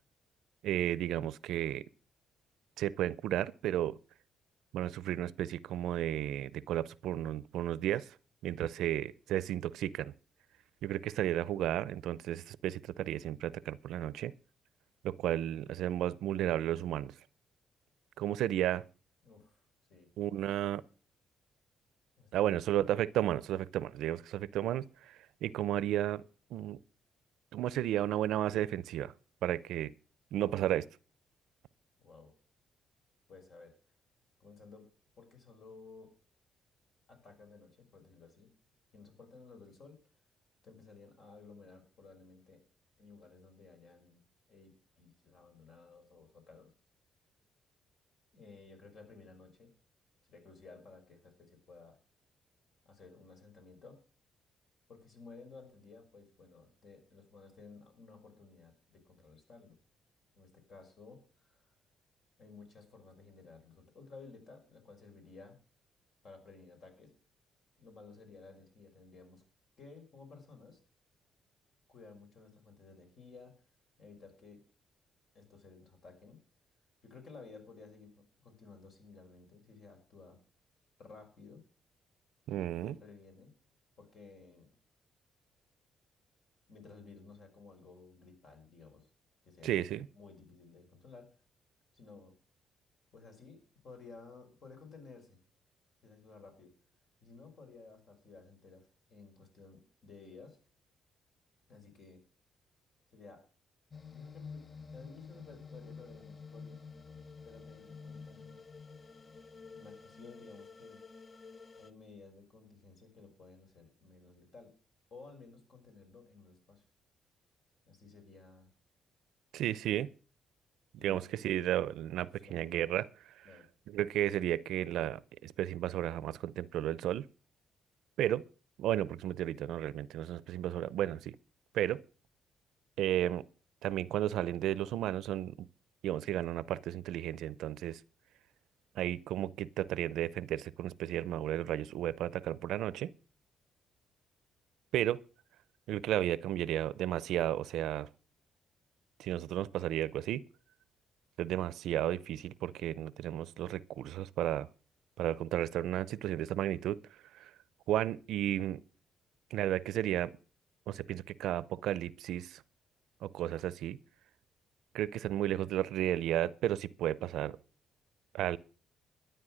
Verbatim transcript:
eh, digamos que se pueden curar, pero van a sufrir una especie como de, de colapso por, uno- por unos días mientras se, se desintoxican. Yo creo que estaría la jugada, entonces esta especie trataría siempre de atacar por la noche, lo cual hace más vulnerable a los humanos. ¿Cómo sería Uf, sí. una... Ah, Está bueno, solo te afecta a humanos, solo afecta a humanos, digamos que solo afecta a humanos. ¿Y cómo haría, mm, cómo sería una buena base defensiva para que no pasara esto? wow. Pues a ver, comenzando porque solo atacan de noche, por decirlo así, y no soportan la luz del sol, se empezarían a aglomerar probablemente en lugares donde hayan edificios abandonados o sótanos. Eh, yo creo que la primera noche sería crucial para que esta especie pueda hacer un asentamiento, porque si mueren durante el día, pues bueno, de- los humanos tienen una oportunidad de contrarrestarlo. En este caso, hay muchas formas de generar luz ultravioleta, la cual serviría para prevenir ataques. Lo malo sería la energía. Tendríamos que, como personas, cuidar mucho nuestras fuentes de energía, evitar que estos seres nos ataquen. Yo creo que la vida podría seguir continuando similarmente si se actúa rápido y se Mm, previene, porque mientras el virus no sea como algo gripal, digamos, que sí, sea sí. muy difícil de controlar, sino pues así podría, podría contenerse si se actúa rápido. Y si no, podría devastar ciudades enteras en cuestión de días. Así que sería, yo creo que muy, al inicio me parece que podría ser algo satisfactorio, pero tener en cuenta en la acción, digamos que hay medidas de contingencia que lo pueden hacer menos letal, o al menos contenerlo en un espacio. Así sería, Sí, sí. Digamos que sí, la- una pequeña sí, guerra. claro, Yo creo que sería que la especie invasora jamás contempló lo del sol, pero, bueno, porque es un meteorito, no, realmente no es una especie invasora. Bueno, sí, pero em, también cuando salen de los humanos son, digamos que ganan una parte de su inteligencia, entonces ahí como que tratarían de defenderse con una especie de armadura de los rayos U V para atacar por la noche, pero yo creo que la vida cambiaría demasiado, o sea, si a nosotros nos pasaría algo así, es demasiado difícil porque no tenemos los recursos para, para contrarrestar una situación de esta magnitud. Juan, y la verdad que sería, o sea, pienso que cada apocalipsis o cosas así, creo que están muy lejos de la realidad, pero sí puede pasar.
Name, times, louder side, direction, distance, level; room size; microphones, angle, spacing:
voice 1, 0.6-1.8 2.8-4.0 4.7-8.2 8.4-10.1 10.8-14.3 15.0-17.1 18.2-18.8 20.2-20.8 22.3-26.2 26.5-26.8 27.5-29.1 29.4-29.9 30.3-30.9 82.5-83.0 89.6-90.1 119.5-120.1 121.0-123.5 123.9-127.2 128.2-128.4 128.8-131.4 131.7-132.0 133.0-133.4 133.8-135.7 136.0-138.0 139.0-143.1 144.9-145.2 145.9-148.1 149.2-150.4 151.4-154.7 155.2-157.0 157.3-157.5 157.9-158.8 159.5-160.3 160.9-162.6 163.2-164.0 164.9-167.6 168.3-168.6, right 12 dB, 85° right, 0.6 m, -33 dB
voice 2, 19.2-19.6 19.9-20.1 22.2-22.3 32.0-32.3 33.3-33.8 34.4-34.9 35.2-36.1 37.1-38.5 38.9-40.0 40.6-42.6 43.0-44.2 44.5-46.7 48.3-49.7 50.3-52.0 52.8-54.0 54.9-59.8 60.4-61.7 62.4-65.6 66.2-67.1 67.8-69.4 69.8-70.8 71.9-73.5 74.0-74.6 75.3-76.4 77.0-80.4 81.0-81.6 82.7-83.5 84.0-84.7 86.7-89.1 89.4-89.8 90.1-91.3 91.9-92.3 93.1-95.4 96.0-96.7 97.2-100.6 101.7-102.2 103.1-103.4 104.1-106.8 107.5-108.6 109.7-111.0 111.8-114.7 115.1-116.8 117.9-118.7 121.0-122.0 122.3-122.6 123.4-123.7, left 4 dB, 60° left, 5.5 m, -55 dB
sound 1, 103.9-111.9, left 5 dB, 30° left, 0.7 m, -50 dB
12.5 x 9.3 x 6.3 m
cardioid pair, 90°, 0 cm